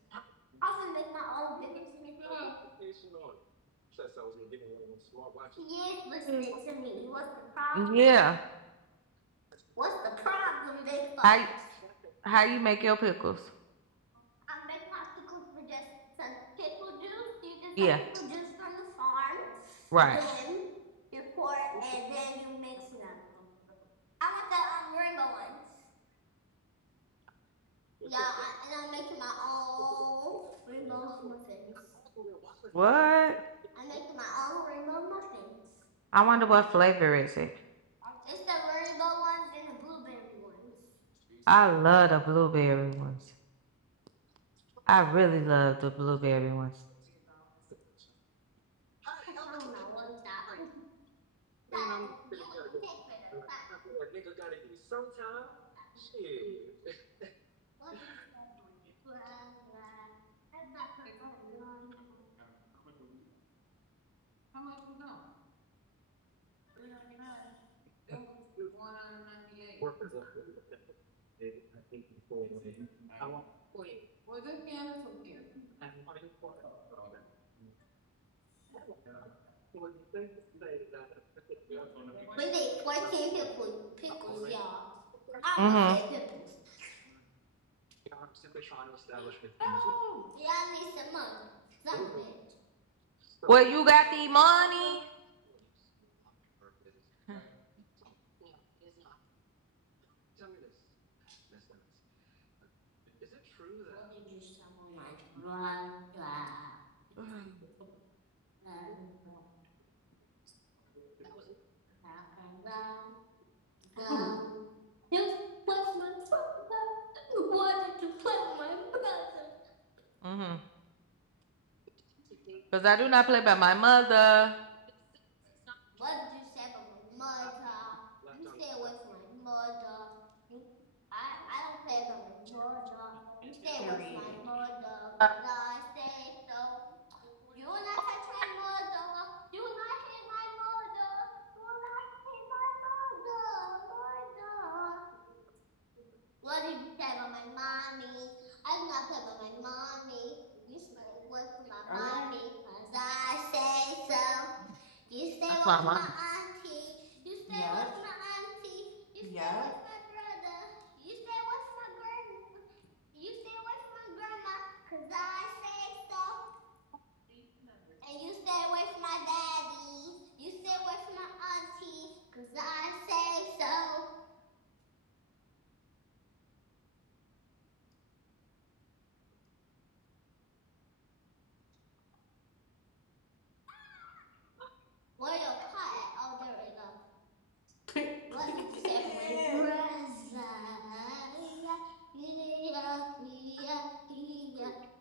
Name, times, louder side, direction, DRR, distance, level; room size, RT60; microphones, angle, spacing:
voice 1, 0.5-2.5 5.6-8.0 9.8-11.3 14.5-15.8 16.2-20.6 21.1-23.4 24.2-25.6 28.0-30.3 30.7-31.7 33.8-35.5 36.5-36.6 38.0-40.8 41.3-41.4 45.7-45.8 47.3-47.5 49.4-50.7 51.7-53.6 55.4-55.8 56.4-56.5 57.8-58.1 58.3-58.7 59.0-60.1 60.5-62.5 63.0-63.2 64.5-65.2 66.8-67.5 68.1-68.4 68.7-69.8 70.2-70.3 72.4-73.5 74.3-75.7 76.4-77.1 79.0-79.2 81.7-84.8 85.3-87.2 90.3-91.5 91.8-92.4 94.0-94.2 94.5-94.9 97.3-97.5 101.3-101.4 103.9-106.8 108.6-109.4 111.2-111.5 112.0-113.1 114.0-114.6 115.1-115.3 115.7-116.9 117.3-119.5 122.3-122.4 125.9-128.0 128.3-130.1 130.5-130.6 131.1-136.8 137.2-139.3 139.5-141.3 141.6-145.0 145.3-145.4 146.4-154.5 154.7-158.9 159.1-162.6 163.1-164.6 164.9-166.4 167.3-170.1 170.4-174.0 185.2-186.9 188.3-193.8 194.1-194.7, right 2 dB, 80° right, 1 dB, 3.3 m, -38 dB
voice 2, 2.8-3.3 4.0-4.3 4.6-5.5 6.3-6.4 7.8-8.4 11.2-11.5 12.2-13.4 17.8-18.0 19.9-20.2 32.2-32.4 32.7-33.4 36.1-37.5 41.5-43.2 44.9-46.7 49.0-49.5 50.5-50.6 51.7-52.1 52.3-52.7 53.3-53.4 53.9-54.6 54.9-55.5 56.0-57.3 57.9-58.2 68.6-68.7 69.8-70.2 71.4-71.5 71.9-72.0 72.3-72.6 73.2-73.4 73.8-74.0 75.8-75.9 76.4-76.5 79.7-80.3 80.6-81.1 81.7-81.9 84.4-84.5 85.3-86.0 88.1-88.3 88.5-89.4 93.4-95.0 97.3-97.4 103.6-103.8 107.2-107.5 120.2-120.6 122.5-124.5 127.4-127.5 128.3-128.6 135.2-135.3 155.7-156.0 194.6-194.7, right 7 dB, 60° right, 13 dB, 0.4 m, -26 dB
voice 3, 89.6-90.3 114.1-114.3 133.8-134.4 151.9-152.4 157.5-157.9 159.2-159.7 183.7-184.2 184.6-184.7 187.9-188.1 188.7-189.6 191.5-191.6, left 2 dB, 65° left, 4 dB, 2.2 m, -37 dB
25.0 x 8.4 x 5.2 m, 1.0 s
head